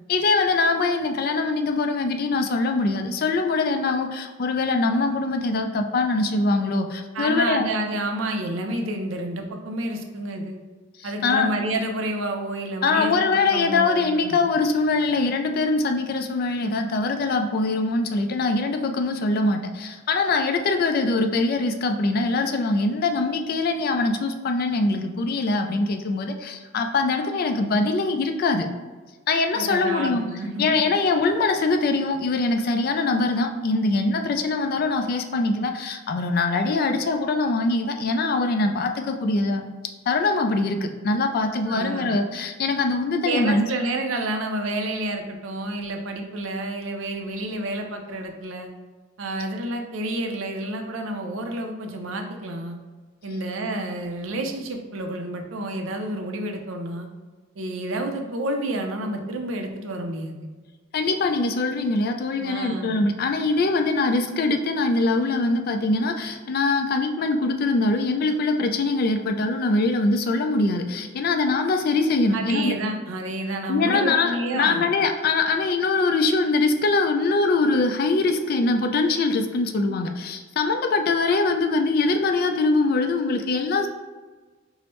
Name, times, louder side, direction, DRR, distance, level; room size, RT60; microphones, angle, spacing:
voice 1, 0.1-7.7 11.0-11.5 12.8-28.7 29.3-30.2 30.6-39.7 40.1-43.6 60.9-72.8 73.7-83.9, left 3 dB, 50° left, 6 dB, 0.3 m, -23 dB
voice 2, 7.1-10.6 11.0-13.2 13.5-14.4 29.5-30.8 41.7-42.2 43.2-48.7 49.2-52.8 53.2-57.1 57.6-60.5 62.4-63.0 72.3-74.9, right 1 dB, 80° right, 4 dB, 0.5 m, -29 dB
4.6 x 2.0 x 3.0 m, 1.3 s
head